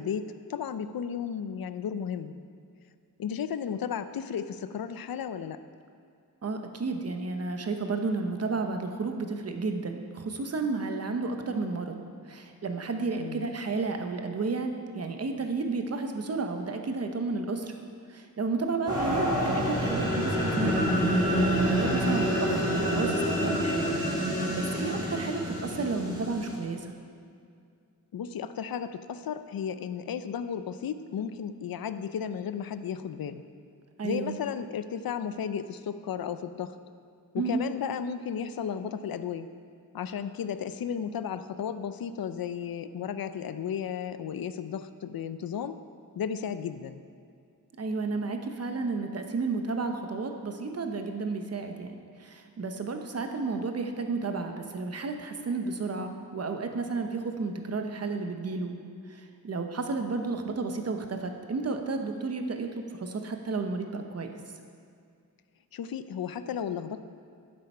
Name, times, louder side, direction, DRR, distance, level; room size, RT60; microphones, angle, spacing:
voice 1, 0.0-2.3 3.2-5.6 13.1-13.5 28.1-33.4 34.0-36.8 37.3-39.5 39.9-45.8 46.2-47.0 65.7-67.0, left 8 dB, 75° left, 12 dB, 0.6 m, -34 dB
voice 2, 6.4-11.9 12.3-17.7 18.1-24.0 24.5-26.9 34.0-34.4 37.4-37.7 47.8-58.8 59.1-64.3, right 3 dB, 45° right, 5 dB, 0.9 m, -32 dB
sound 1, 18.9-26.6, equal, 10° right, 3.1 m, -27 dB
13.0 x 7.7 x 5.5 m, 2.2 s
wide cardioid pair, 170°, 36 cm